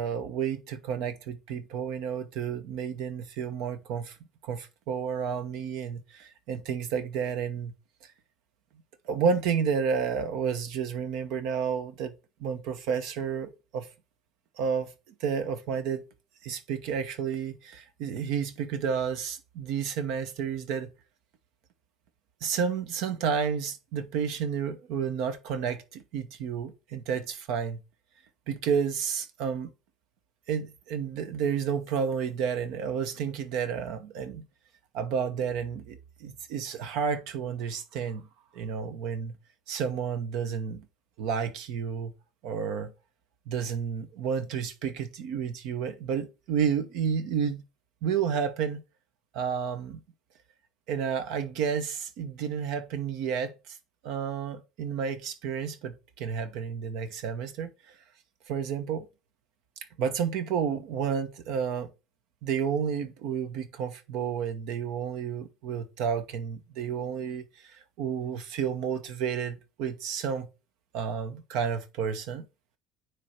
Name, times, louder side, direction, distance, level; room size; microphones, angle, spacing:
voice 1, 0.0-4.1 4.4-7.7 9.1-12.1 12.4-13.9 14.6-14.9 15.2-16.0 16.4-20.9 22.4-27.8 28.5-29.7 30.5-34.4 34.9-38.3 38.5-39.4 39.7-40.8 41.2-42.1 42.4-42.9 43.5-47.6 48.0-48.8 49.3-50.0 50.9-53.8 54.0-57.7 58.5-59.1 60.0-61.9 62.4-70.5 70.9-72.4, right 7 dB, 60° right, 1.0 m, -31 dB
9.4 x 3.4 x 4.3 m
figure-of-eight pair, 65°, 0 cm